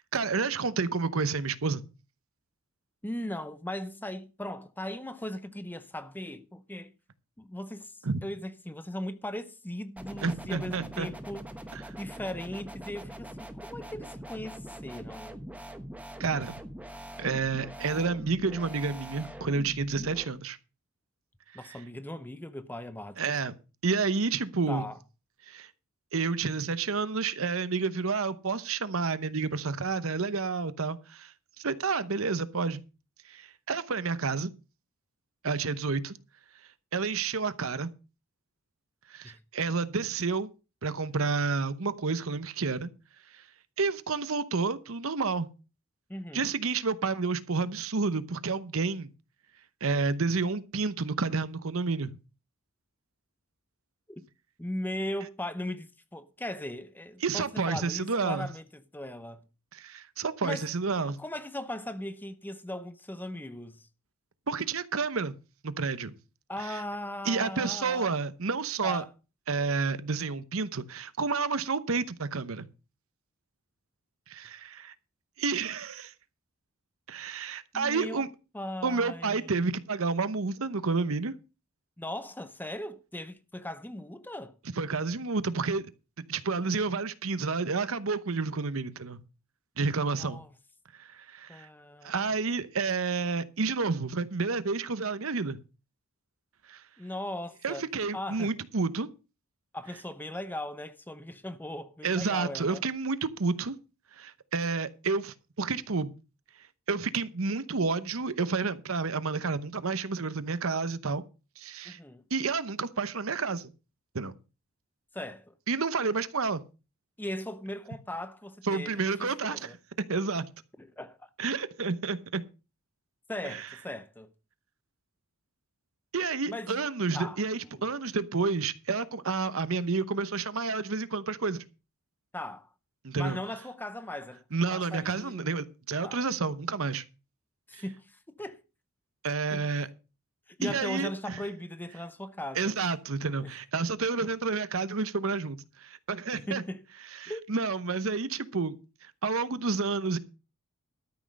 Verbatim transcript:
Cara, eu já te contei como eu conheci a minha esposa? Não, mas isso aí, pronto, tá aí uma coisa que eu queria saber, porque vocês, eu ia dizer que sim, vocês são muito parecidos e ao mesmo tempo diferentes, e eu fico assim, como é que eles se conheceram? Cara, é, ela era amiga de uma amiga minha quando eu tinha dezessete anos. Nossa amiga de uma amiga, meu pai amado. É, e aí, tipo, Tá. eu tinha dezessete anos, a minha amiga virou, ah, eu posso chamar a minha amiga pra sua casa? É legal e tal. Eu falei, tá, beleza, pode. Ela foi na minha casa, ela tinha dezoito, ela encheu a cara, ela desceu pra comprar alguma coisa que eu lembro o que que era, e quando voltou, tudo normal. Dia Uhum. seguinte, meu pai me deu um esporro absurdo, porque alguém é, desenhou um pinto no caderno do condomínio. Meu pai, não me disse que foi. Quer dizer, é, E só pode ser pode ter ela, sido isso ela. claramente testou ela. Só pode ter Mas sido ela. como é que seu pai sabia que tinha sido algum dos seus amigos? Porque tinha câmera no prédio. E a Ah, pessoa não só tá. é, desenhou um pinto, como ela mostrou o peito pra câmera. E aí Meu o, o meu pai pai. teve que pagar uma multa no condomínio. Nossa, sério? Teve, foi caso de multa? Foi caso de multa, porque, tipo, ela desenhou vários pintos. Ela, ela acabou com o livro do condomínio, entendeu? De reclamação. Nossa. Aí, é... e de novo, foi a primeira vez que eu vi ela na minha vida. Eu Nossa. fiquei Ah, muito puto. a pessoa bem legal, né? Que sua amiga chamou. Bem legal Exato, eu ela. fiquei muito puto. É, eu, porque, tipo, eu fiquei muito ódio. Eu falei pra pra Amanda, cara, nunca mais chama essa garota da minha casa e tal. Uhum. E ela nunca mais foi na minha casa, entendeu? Certo. E não falei mais com ela. E esse foi o primeiro contato que você Foi o teve com primeiro sua contato. esposa. Exato. Certo, certo. E aí, Mas e. anos, de- e Tá, aí, tipo, anos depois, ela, co- a, a minha amiga começou a chamar ela de vez em quando pras coisas, tá. Mas entendeu? não na sua casa mais, né? Não, Pra não, minha casa não, sair. nem, zero Tá. autorização, nunca mais. É, E e até hoje ela aí, está proibida de entrar na sua casa. exato, entendeu? Ela só teve dentro da minha casa quando a gente foi morar junto. Não, mas aí, tipo, ao longo dos anos,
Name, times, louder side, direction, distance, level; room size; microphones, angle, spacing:
voice 1, 0.1-1.8 8.0-8.2 10.2-11.1 11.7-11.8 16.2-16.5 17.2-20.6 21.6-21.8 23.2-23.5 23.8-24.9 25.5-25.7 26.1-32.8 33.3-34.5 35.4-36.1 36.9-37.9 39.1-40.5 40.8-42.9 43.3-43.4 43.8-45.5 46.3-49.1 49.8-52.1 57.2-58.5 59.7-61.2 64.5-65.3 65.6-66.1 66.7-66.8 67.2-69.0 69.5-72.7 74.3-74.9 75.4-76.1 77.1-78.3 78.8-81.3 84.8-85.9 86.3-89.2 89.8-90.4 90.9-91.7 92.0-95.6 96.7-96.8 97.6-99.1 102.0-103.7 104.2-106.1 106.9-111.2 111.6-112.0 112.3-113.7 114.1-114.3 115.7-116.6 118.6-119.7 120.1-120.4 121.4-122.4 123.4-123.7 126.1-131.6 133.0-133.4 134.5-137.0 137.7-137.8 139.2-139.9 140.6-141.4 142.5-146.6 147.1-148.8 149.0-150.2, right 4 dB, 70° right, 0.9 m, -30 dB
voice 2, 3.0-6.9 7.4-11.5 12.0-15.4 21.5-23.3 24.7-25.0 39.2-39.4 46.1-46.5 54.1-54.2 54.6-59.4 60.4-60.7 61.0-63.9 66.5-68.2 68.8-69.1 77.7-78.3 78.5-79.4 82.0-84.6 90.2-90.5 91.5-92.2 97.0-97.8 98.1-98.5 99.7-102.8 111.9-112.2 115.1-115.5 117.2-119.8 120.8-121.2 123.3-124.3 126.5-126.8 127.1-127.9 132.3-132.7 133.1-135.5 136.0-136.2 137.7-138.6 139.5-139.7 140.5-142.7 143.4-143.5 144.2-144.3 146.3-146.8 147.3-147.4, left 1 dB, 10° left, 0.7 m, -38 dB
sound 1, 10.0-20.2, equal, 5° right, 1.0 m, -43 dB
13.0 x 6.3 x 6.4 m
head